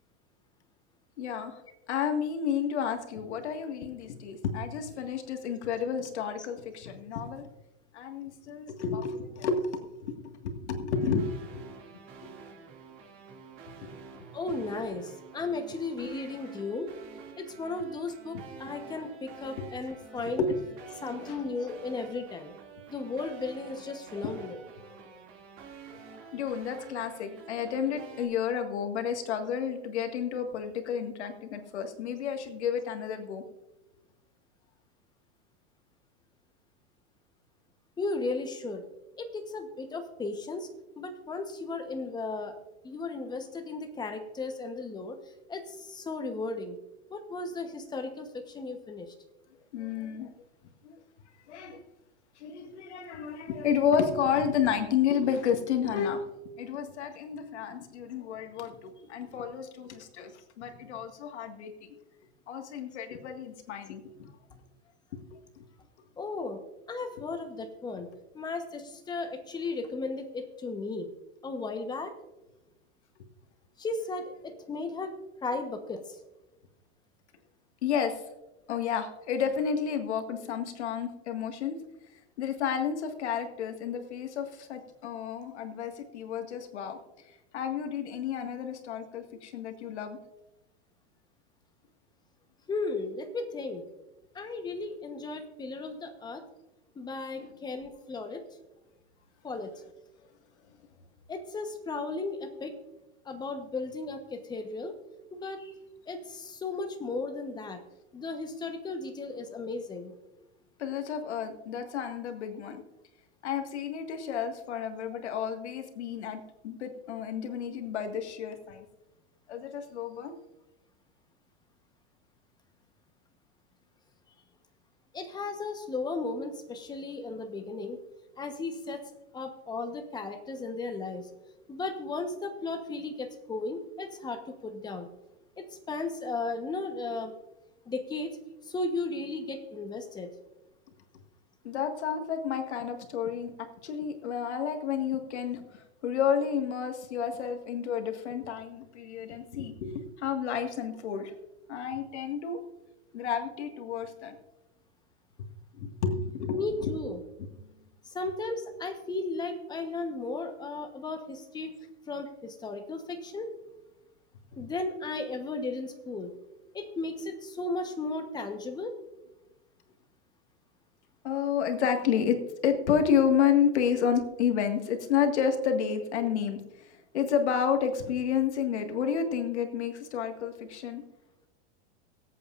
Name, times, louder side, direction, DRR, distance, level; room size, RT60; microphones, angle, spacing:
voice 1, 1.2-1.6 1.9-7.5 7.9-10.2 10.4-11.3 11.7-11.8 12.2-12.3 13.8-13.9 19.6-19.7 20.3-20.6 21.3-21.4 24.2-24.3 24.8-24.9 25.9-33.4 49.7-50.3 50.8-51.0 51.5-51.8 52.4-56.3 56.6-60.3 60.6-61.9 62.5-64.3 77.8-78.1 78.7-81.8 82.4-87.0 87.5-90.2 97.4-97.5 110.8-112.8 113.4-118.9 119.5-120.3 141.6-145.6 146.0-151.3 151.7-152.6 153.1-154.3 155.8-156.9 171.2-172.4 172.6-176.6 177.1-181.0, left 7 dB, 85° left, 5 dB, 1.8 m, -30 dB
sound 1, 10.9-28.3, right 5 dB, 40° right, 2.5 m, -49 dB
voice 2, 14.3-16.9 17.4-20.4 21.0-22.5 22.9-24.6 38.0-38.8 39.2-40.7 41.0-42.5 42.8-45.2 45.5-46.8 47.1-49.1 66.2-66.6 66.9-68.1 68.3-71.1 71.4-72.1 73.8-75.1 75.4-76.2 92.7-93.8 94.3-96.4 97.0-98.4 99.4-99.7 101.3-102.7 103.2-104.9 105.3-105.7 106.1-107.8 108.1-110.1 125.1-128.0 128.4-129.0 129.3-131.3 131.7-135.1 135.6-137.3 137.9-138.4 138.7-140.3 156.5-157.2 158.1-161.7 162.1-163.5 164.6-166.3 166.7-168.9, left 3 dB, 10° left, 6 dB, 1.0 m, -35 dB
23.0 x 8.5 x 2.5 m, 1.0 s
supercardioid pair, 145°, 33 cm